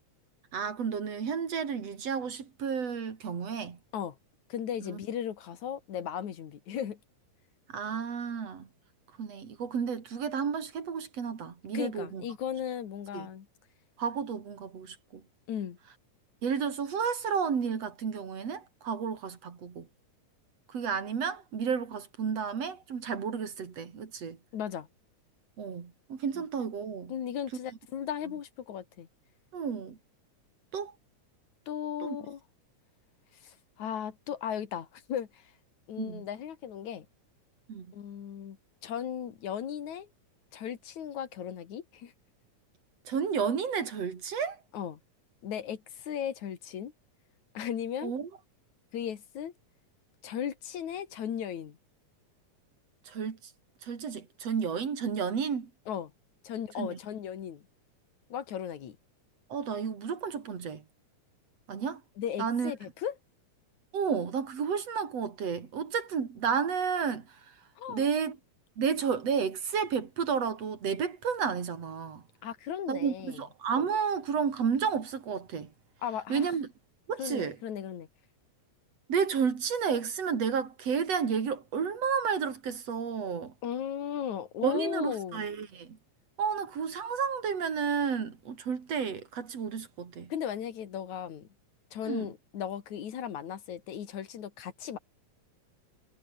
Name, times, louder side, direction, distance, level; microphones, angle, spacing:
voice 1, 0.5-3.8 4.8-5.0 7.7-8.7 9.2-12.3 13.1-13.3 14.0-15.2 16.4-19.9 20.7-24.4 25.6-27.1 29.5-30.0 30.7-30.9 32.0-32.2 36.0-36.3 37.7-37.9 43.1-44.6 48.0-48.3 53.1-53.4 53.8-55.7 56.8-57.0 59.5-60.8 61.7-62.0 62.4-62.7 63.9-67.3 67.9-68.4 68.8-72.2 72.9-75.7 76.3-76.7 77.1-77.6 79.1-83.5 84.6-86.0 86.4-90.3 92.1-92.3, right 6 dB, 55° right, 3.7 m, -31 dB
voice 2, 4.5-7.0 11.7-13.5 15.5-15.8 24.5-24.9 26.4-26.5 27.1-29.1 31.7-32.4 33.3-35.5 35.9-37.1 37.9-38.6 38.8-40.1 40.5-42.1 44.7-45.0 45.4-46.9 47.6-48.1 48.9-49.5 50.2-51.8 55.9-56.1 56.4-57.6 58.3-59.0 62.2-63.2 67.8-68.1 72.4-73.4 76.0-76.5 77.2-78.1 83.6-85.5 90.3-91.5 91.9-95.0, left 9 dB, 70° left, 3.5 m, -36 dB
omnidirectional pair, 3.5 m